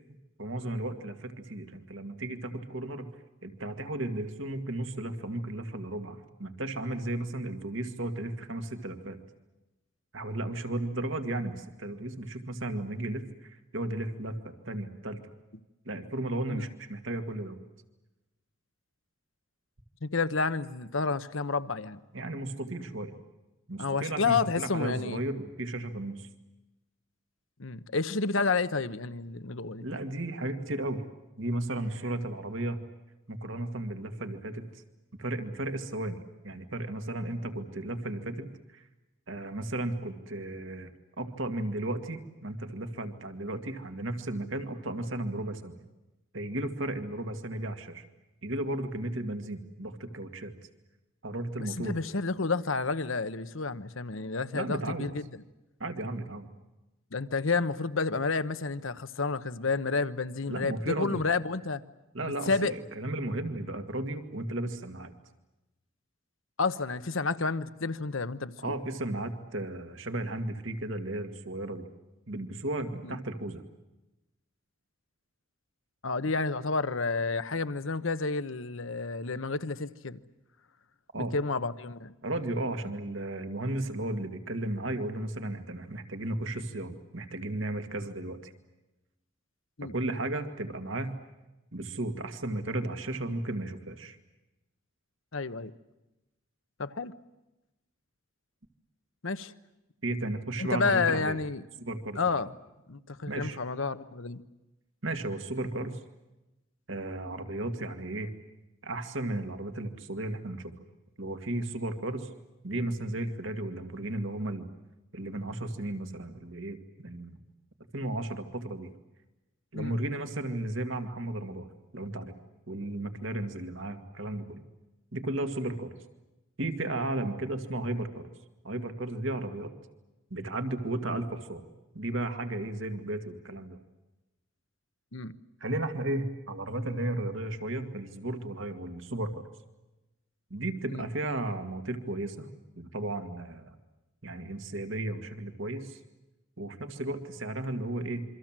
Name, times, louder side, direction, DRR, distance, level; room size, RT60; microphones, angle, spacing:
voice 1, 0.1-3.1 3.4-9.2 10.1-15.2 15.9-17.6 22.1-23.1 23.7-26.3 29.8-31.0 31.4-32.8 33.3-34.6 35.2-38.8 39.3-40.9 41.2-45.7 46.3-48.0 48.4-50.5 51.2-52.0 54.5-55.1 55.8-56.5 60.5-61.2 62.1-65.1 68.6-71.9 72.3-73.6 81.1-81.3 82.2-88.5 89.8-91.1 91.7-94.2 100.0-101.4 101.8-102.2 103.3-103.6 105.0-106.0 106.9-108.3 108.8-110.7 111.2-112.3 112.6-114.7 115.1-117.4 117.9-118.9 119.7-121.7 121.9-122.3 122.7-124.6 125.1-125.9 126.6-128.3 128.6-129.7 130.3-131.7 131.9-133.8 135.6-139.5 140.5-142.5 142.8-143.8 144.2-146.0 146.6-148.3, right 1 dB, 65° right, 7 dB, 2.2 m, -34 dB
voice 2, 20.0-22.0 23.8-25.2 27.6-29.8 51.6-55.3 57.1-61.8 62.2-62.7 66.6-68.7 73.0-73.2 76.0-80.2 81.2-82.1 89.8-89.9 95.3-95.7 96.8-97.1 99.2-99.5 100.6-101.6 102.2-102.5 102.9-104.4 119.7-120.0 135.1-135.3 140.9-141.1, left 4 dB, 70° left, 13 dB, 1.1 m, -30 dB
27.5 x 24.5 x 7.5 m, 1.0 s
head